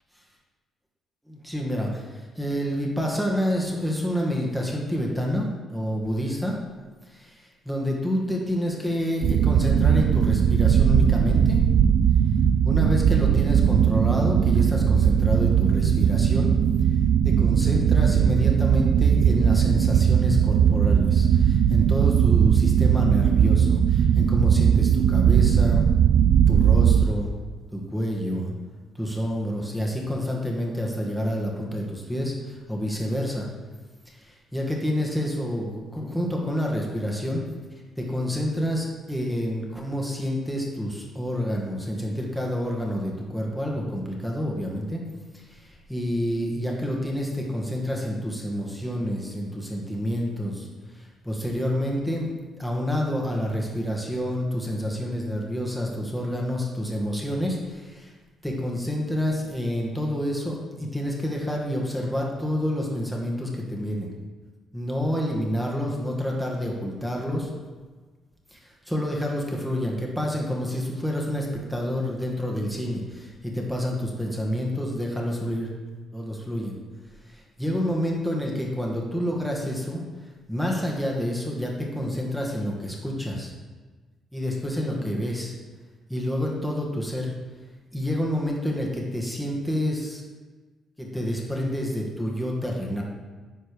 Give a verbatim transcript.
Sí, mira, el Vipassana es, es una meditación tibetana o budista donde tú te tienes que concentrar en tu respiración únicamente. Una vez que lo tienes controlado, que ya estás concentrado en tu respiración, te concentras inmediatamente en las sensaciones corporales, en todo tu sistema nervioso, en cómo sientes tu cabeza, tu rostro, tu cuello, tus hombros, y así constantemente hasta llegar a la punta de tus pies o viceversa. Ya que tienes eso junto con la respiración, te concentras en cómo sientes tus órganos, en sentir cada órgano de tu cuerpo, algo complicado obviamente, y ya que lo tienes te concentras en tus emociones, en tus sentimientos. Posteriormente, aunado a la respiración, tus sensaciones nerviosas, tus órganos, tus emociones, te concentras en todo eso y tienes que dejar y observar todos los pensamientos que te vienen. No eliminarlos, no tratar de ocultarlos, solo dejarlos que fluyan, que pasen como si fueras un espectador dentro del cine y te pasan tus pensamientos, déjalos fluir, todos fluyen. Llega un momento en el que cuando tú logras eso, más allá de eso ya te concentras en lo que escuchas y después en lo que ves y luego en todo tu ser. Y llega un momento en el que te sientes que te desprendes de tu yo terrenal.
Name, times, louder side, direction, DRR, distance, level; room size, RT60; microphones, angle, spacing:
voice 1, 1.3-6.6 7.1-11.6 12.6-16.5 17.2-25.9 26.5-27.3 27.7-28.5 29.0-33.5 34.1-37.4 38.0-45.0 45.3-50.7 50.9-58.1 58.4-64.1 64.7-67.5 68.5-75.7 76.1-76.8 77.3-80.0 80.5-83.5 84.3-85.6 86.1-87.3 87.9-90.2 91.0-93.0, equal, ahead, -2 dB, 1.9 m, -28 dB
sound 1, 9.2-27.1, right 8 dB, 75° right, 0.4 m, -19 dB
10.0 x 4.5 x 5.0 m, 1.3 s
cardioid pair, 90°, 0 cm